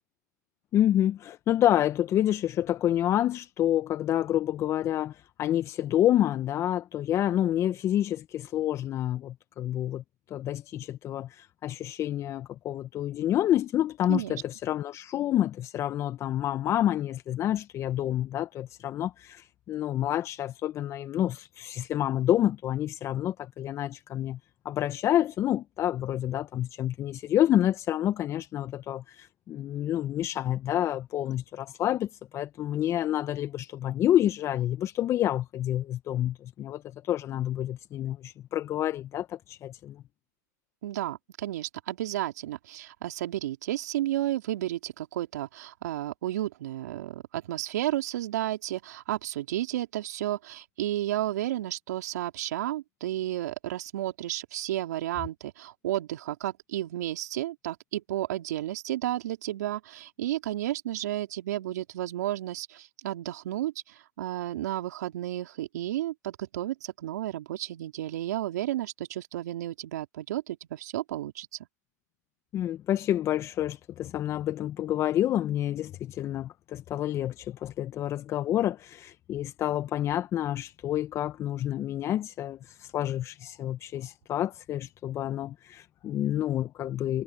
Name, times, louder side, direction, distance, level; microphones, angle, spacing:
voice 1, 0.7-24.4 24.6-40.0 72.5-87.2, left 12 dB, 30° left, 0.9 m, -28 dB
voice 2, 14.1-14.4 40.8-71.5, right 14 dB, 70° right, 3.7 m, -32 dB
hypercardioid pair, 120°, 9 cm